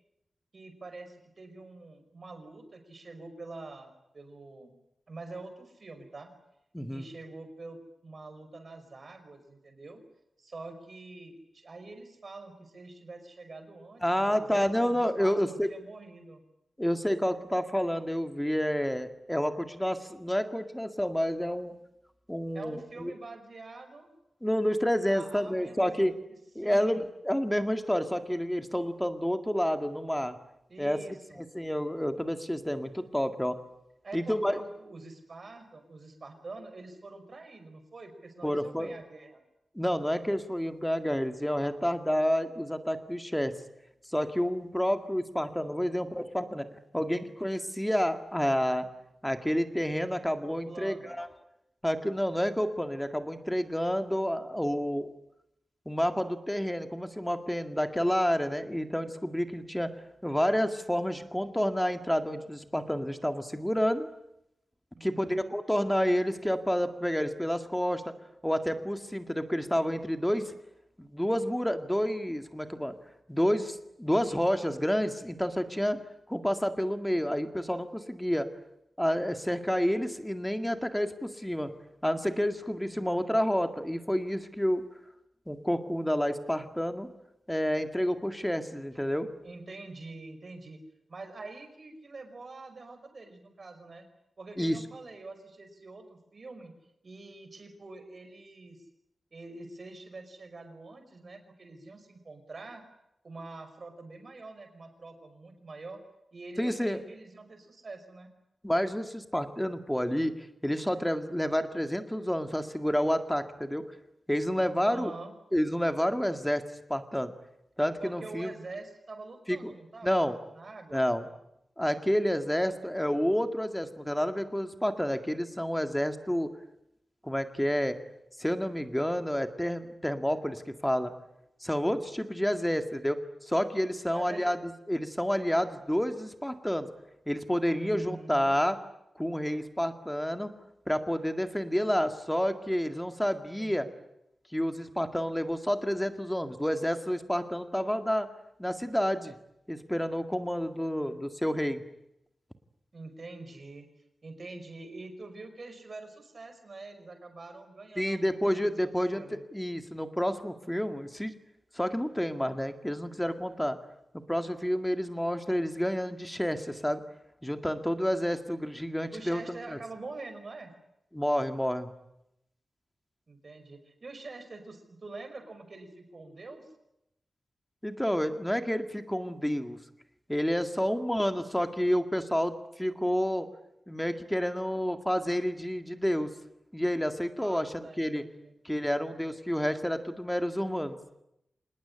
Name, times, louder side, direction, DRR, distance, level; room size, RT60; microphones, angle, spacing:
voice 1, 0.5-4.7 5.1-6.3 6.9-10.0 10.4-16.4 22.5-24.1 25.1-25.9 26.3-27.0 30.7-31.4 34.0-39.4 50.5-51.2 64.9-65.5 82.9-83.4 89.4-90.8 91.1-94.1 94.4-96.7 97.0-98.8 99.3-102.8 103.2-106.0 106.3-108.3 114.8-115.3 118.0-121.0 132.5-132.9 134.1-134.5 137.7-138.5 143.6-143.9 150.8-151.2 152.9-153.9 154.2-159.4 169.1-170.7 173.3-176.7 187.4-188.6, right 3 dB, 45° right, 6 dB, 5.3 m, -45 dB
voice 2, 6.7-7.1 14.0-15.7 16.8-21.7 22.3-23.1 24.4-26.1 26.6-30.4 30.8-31.0 31.4-33.6 34.1-34.6 38.4-38.9 39.8-43.5 44.1-46.7 46.9-48.9 49.2-51.3 51.8-55.1 55.9-59.9 60.2-64.1 65.0-68.0 68.4-70.5 71.0-72.9 73.3-76.0 76.3-78.5 79.0-81.7 82.0-84.8 85.5-87.1 87.5-89.3 94.6-94.8 106.6-107.0 108.6-110.3 110.6-113.9 114.3-115.1 115.5-116.6 116.9-117.3 117.8-118.5 119.5-119.7 120.0-120.4 120.9-121.2 121.8-126.5 127.2-128.0 128.4-131.1 131.6-133.2 133.4-136.9 137.3-138.8 139.2-140.5 140.9-143.9 144.5-148.3 148.6-149.3 149.7-151.8 158.0-161.3 161.7-163.8 164.3-167.0 167.4-169.8 171.1-171.9 177.8-179.8 180.3-183.5 183.9-186.3 186.7-188.2 188.7-191.0, equal, 5° left, 7 dB, 2.0 m, -29 dB
26.0 x 20.0 x 10.0 m, 0.84 s
wide cardioid pair, 155°, 0 cm